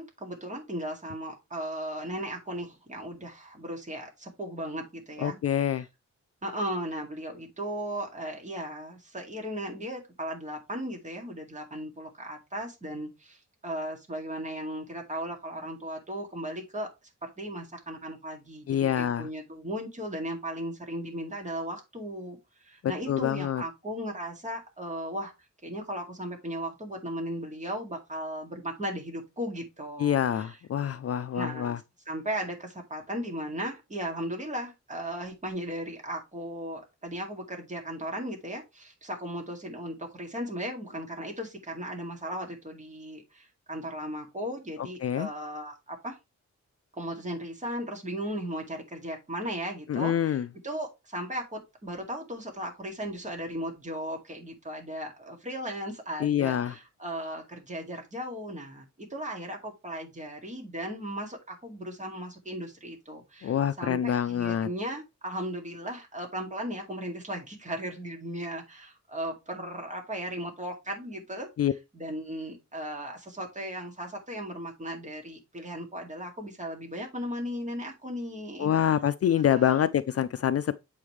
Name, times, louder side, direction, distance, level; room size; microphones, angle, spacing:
voice 1, 0.0-5.4 6.4-16.9 17.2-22.4 22.6-25.3 25.6-30.6 31.3-31.8 32.1-46.2 47.0-71.5 71.9-78.7 79.5-79.8, equal, 25° right, 2.2 m, -36 dB
voice 2, 5.2-5.9 18.7-19.3 23.1-23.6 30.0-31.8 45.0-45.3 49.9-50.5 56.2-56.7 63.4-64.7 71.6-71.7 78.6-80.8, left 9 dB, 55° left, 0.4 m, -26 dB
7.8 x 5.4 x 3.2 m
wide cardioid pair, 165°, 30 cm